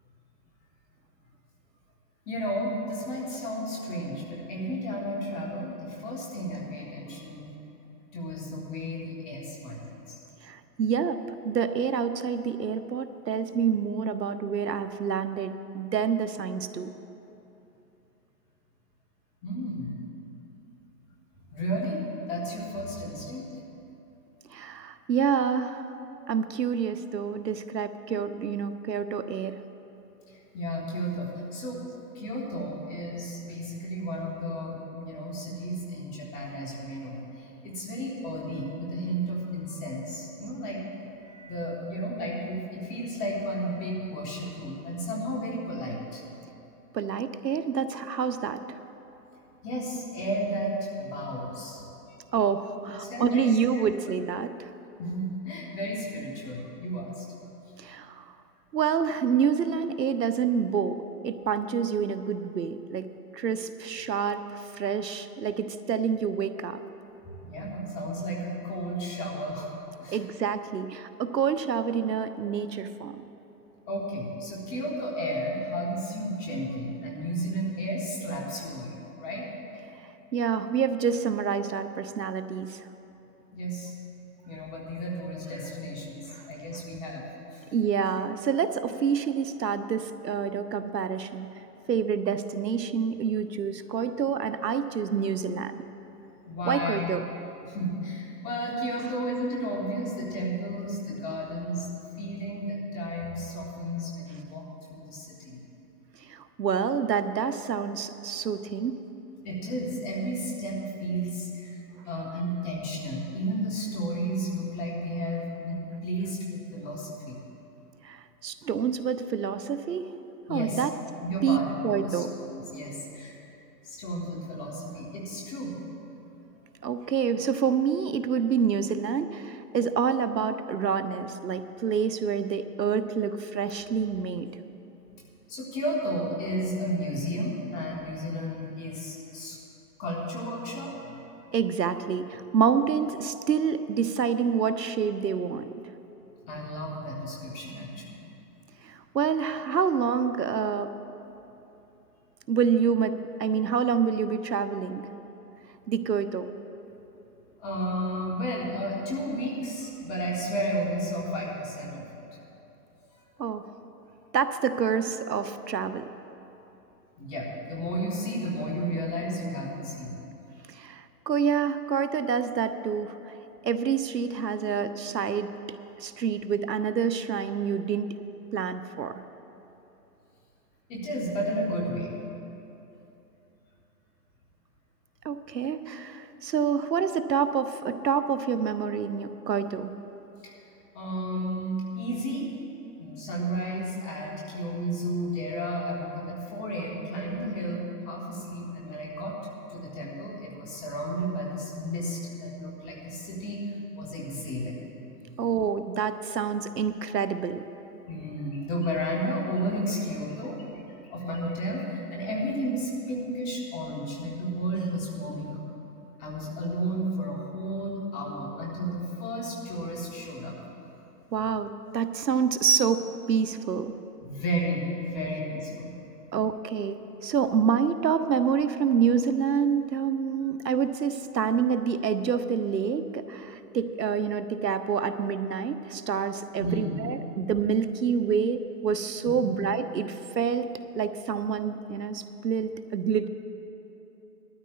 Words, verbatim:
You know, this might sound strange, but every time I travel, the first thing I pay attention to is the way the air smells. Yup, the air outside the airport tells me more about where I've landed than the signs do. Really? That's your first instinct? Yeah, I'm curious though. Describe Kyoto, you know, Kyoto air. Yeah, Kyoto. So Kyoto is basically one of the you know cities in Japan, as you may know. It's very earthy with a hint of incense. You know, like the you know like it, it feels like one big worship room, and somehow very polite. Polite air? That's how's that? Yes, air that bows. Oh, Understand? only Very you would spiritual. say that. Very spiritual. You asked. Well, New Zealand air doesn't bow. It punches you in a good way, like crisp, sharp, fresh, like it's telling you wake up. Yeah, sounds like a cold shower. Exactly. A cold shower in a nature form. Okay, so Kyoto air hugs you gently, and New Zealand air slaps you a little, right? Yeah, we have just summarized our personalities. Yes, you know, but these are tourist destinations. I guess we have. Yeah, so let's officially start this uh, you know, comparison. Favorite destination, you choose Kyoto and I choose New Zealand. Why Why? Kyoto? Well, Kyoto, isn't it obvious? The temples, the gardens, the feeling that time softens when you walk through the city. Well, that does sound soothing. It is. Every step feels uh, intentional. Even the stories look like they have been placed with philosophy. Stones with philosophy? Oh, that's Yes, your peak pardon, not Kyoto. stones. Yes, stones with philosophy. It's true. Okay, so for me, it would be New Zealand is all about rawness, like place where the earth look freshly made. So Kyoto is a museum, and New Zealand is sculpture workshop. Exactly. Mountains still deciding what shape they want. I love that description actually. Well, how long uh, will you, mat- I mean, how long will you be traveling? The Kyoto. Uh, well, uh, two weeks, but I swear I only saw five percent of it. Oh, that's the curse of travel. Yep, the more you see, the more you realize you haven't seen. Koya, Kyoto does that too. Every street has a side street with another shrine you didn't plan for. It is, but in a good way. Okay. So, what is the top of a top of your memory in your Kyoto? Um, easy. Sunrise at Kiyomizu Dera. I woke up at four a m, climbed the hill, half asleep, and when I got to the temple, it was surrounded by this mist that looked like the city was exhaling. Oh, that sounds incredible. Mm, the veranda overlooks Kyoto of my hotel, and everything was pinkish orange, like the world was warming up. I was alone for a whole hour until the first tourist showed up. Wow, that sounds so peaceful. Very, very peaceful. Okay, so my top memory from New Zealand, um, I would say standing at the edge of the lake, Tik- uh, you know, Tekapo at midnight, stars everywhere. The Milky Way was so bright it felt like someone, you know, spilled a glitter.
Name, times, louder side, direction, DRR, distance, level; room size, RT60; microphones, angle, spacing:
voice 1, 2.3-7.5 8.1-10.0 19.4-20.0 21.5-23.4 30.5-31.8 32.1-40.8 41.2-46.2 49.6-51.9 53.0-53.8 55.0-57.2 67.4-69.7 70.0-70.2 73.9-79.5 83.5-83.9 84.5-87.2 87.5-87.6 96.4-97.1 97.7-101.9 102.2-104.6 104.9-105.6 109.4-111.8 112.1-117.4 120.5-120.8 121.2-121.7 122.0-122.2 122.5-123.3 123.8-125.8 135.5-139.6 140.0-141.2 146.5-148.3 157.6-162.1 167.2-170.2 180.9-182.1 190.4-190.5 190.9-192.6 193.0-199.4 199.7-203.6 203.9-204.8 208.1-210.7 211.1-215.6 216.2-220.5 224.2-226.0 236.6-237.0 239.2-239.5, equal, 15° left, -2 dB, 1.1 m, -33 dB
voice 2, 10.4-11.2 11.4-16.9 24.5-25.9 26.3-29.6 46.9-48.8 52.3-54.7 57.8-58.3 58.7-61.0 61.2-63.1 63.3-66.8 70.1-73.1 80.3-82.9 86.3-86.4 87.7-91.5 91.9-95.7 96.7-97.2 106.3-109.0 118.0-120.1 120.5-120.9 121.4-122.3 126.8-134.5 141.5-145.7 148.8-150.9 152.5-155.1 155.9-156.5 163.4-163.6 164.3-166.1 170.7-173.1 173.6-175.5 176.0-178.1 178.5-179.1 185.2-189.9 205.4-207.6 221.3-223.0 223.3-223.9 226.3-240.7 240.9-243.3, right 7 dB, 75° right, 11 dB, 0.7 m, -27 dB
19.5 x 12.5 x 2.3 m, 3.0 s
figure-of-eight pair, 140°, 50 cm